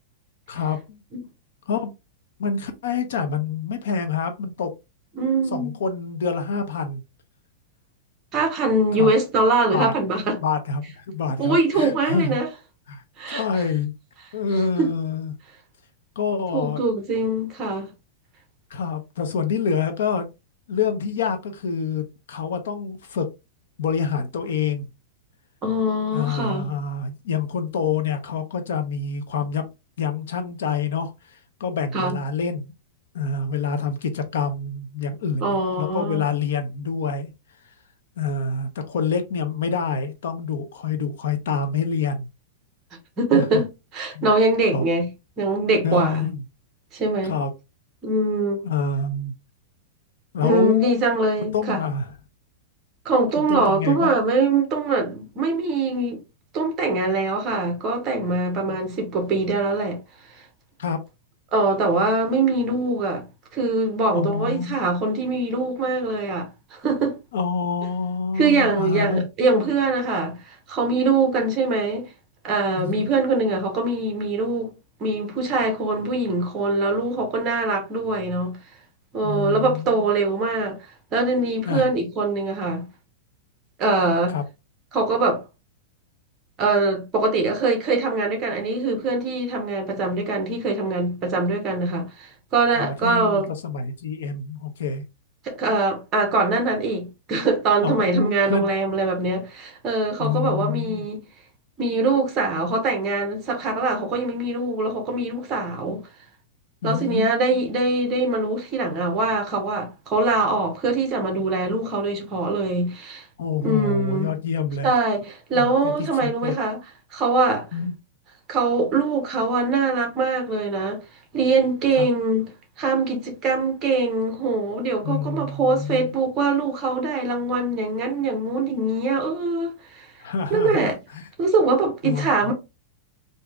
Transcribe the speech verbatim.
ครับก็มันค่าใช้จ่ายมันไม่แพงครับมันตกอืสองคมนเดือนละห้าพันห้าพัน ครับ ยู เอส ดอลลาร์หรือบาทห้าพันบาทบาทครับบาทครับ อุ้ยถูกมากเลยนะ ใช่เออก็ ถูกถูกจริงค่ะครับแต่ส่วนที่เหลือก็เรื่องที่ยากก็คือเขาว่าต้องฝึกบริหารตัวเองอ๋ออ่ค่ะาอย่างคนโตเนี่ยเขาก็จะมีความยับยั้งชั่งใจเนาะก็แบ่งเวลาค่ะเล่นอ่าเวลาทำกิจกรรมอย่างอื่นอ๋เนี่ยแล้วก็เวอลาเรียนด้วยอ่าแต่คนเล็กเนี่ยไม่ได้ต้องดุคอยดุคอยตามให้เรียนน้องยังเด็ครับกไงยังเด็กเอกว่าอใช่ไหมครับอืมอ่าแล้วอืมดีจังเลยคุณต้มค่ะ อ่าของตุ้มเหรอคุณต้มเป็นไงตุ้มอ่ะบ้างไม่ตุ้มอ่ะไม่มีตุ้มแต่งงานแล้วค่ะก็แต่งมาประมาณสิบกว่าปีได้แล้วแหละครับเออแต่ว่าไม่มีลูกอ่ะคือบอกอ๋อตรงว่าอิจฉาคนที่มีลูกมากเลยอ่ะ อ๋อ คืออย่างอ่อย่างาอย่างเพื่อนนะคะเขามีลูกกันใช่ไหมอ่าอืมมีเพื่อนคนหนึ่งอ่ะเขาก็มีมีลูกมีผู้ชายคนผู้หญิงคนแล้วลูกเขาก็น่ารักด้วยเนาะเอออืแล้วแบบโตมเร็วมากแล้วทีนี้เพื่อนอีกอ่าคนหนึ่งอะค่ะเออครับเขาก็แบบ เอ่อปกติก็เคยเคยทำงานด้วยกันอันนี้คือเพื่อนที่ทำงานประจำด้วยกันที่เคยทำงานประจำด้วยกันนะคะก็นะก็อ๋อที่ก็สมัย จี เอ็ม โอเคเอ่ออ่าก่อนหน้านั้นอีกตอนอ๋อสมัยทำงานโรเพื่อนงแรมอะไรแบบเนี้ยเออเขาอืก็แบบว่ามีมมีลูกสาวเขาแต่งงานสักพักแล้วเขาก็ยังไม่มีลูกแล้วเขาก็มีลูกสาวแล้อืวทีเนี้ยได้มได้ได้มารู้ทีหลังอะว่าเขาว่าเขาลาออกเพื่อที่จะมาดูแลลูกเขาโดยเฉพาะเลยโอ้โหอืมยอดเยี่ยมเลยใช่ แล้วเอติทำไมรู้ไหม first คะเขาอะอืมเขาลูกเขาอะน่ารักมากเลยนะเรียนเก่ครับงทำกิจกรรมเก่งโหเดี๋ยวอืก็ก็มาโพสต์เฟม ซบุ๊กว่าลูกเขาได้รางวัลอย่างนั้นอย่างงู้นอย่างเงี้ยเออ ฮ่านั่นแหละฮ่าฮ่ารู้สึกว่าแบบอิจฉาโอ้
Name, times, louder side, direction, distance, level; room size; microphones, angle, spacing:
voice 1, 0.5-1.0 1.7-1.9 2.4-4.7 5.5-7.0 9.0-9.1 9.7-9.9 10.4-12.4 12.9-13.0 13.3-13.9 14.3-15.3 16.2-16.8 18.7-20.3 20.7-23.3 23.8-24.9 26.1-29.7 30.0-31.1 31.6-32.7 33.1-37.3 38.2-42.3 43.3-43.6 44.1-44.3 44.7-44.8 45.8-46.4 47.2-47.5 48.6-49.3 50.3-50.9 51.4-52.1 53.4-54.2 58.6-58.8 60.8-61.0 64.1-64.8 67.3-69.2 72.7-73.1 79.2-80.1 81.7-81.9 84.3-84.4 92.7-95.0 97.8-98.7 100.2-101.0 106.8-107.3 113.4-114.9 115.5-115.9 116.2-116.5 117.7-117.9 122.0-122.1 125.0-126.2 130.2-131.2 132.0-132.5, left 5 dB, 70° left, 0.8 m, -26 dB
voice 2, 5.1-5.7 8.3-10.4 11.4-12.5 13.2-13.4 14.8-14.9 16.5-17.9 25.6-26.7 31.9-32.1 35.4-36.2 43.2-43.7 43.9-45.1 45.4-46.3 46.9-47.4 48.0-48.7 50.4-51.8 53.0-56.2 56.5-60.0 61.5-63.3 63.5-67.1 68.4-70.4 70.7-72.1 72.4-74.7 75.0-78.6 79.1-80.8 81.1-82.9 83.8-84.4 84.9-85.4 86.6-93.5 95.4-101.2 101.8-106.0 106.8-113.2 113.6-114.3 114.8-116.8 117.1-117.7 118.5-121.0 121.3-122.5 122.8-130.1 130.5-130.9 131.4-132.5, right 3 dB, 20° right, 1.0 m, -23 dB
3.6 x 2.7 x 3.5 m
supercardioid pair, 180°, 0 cm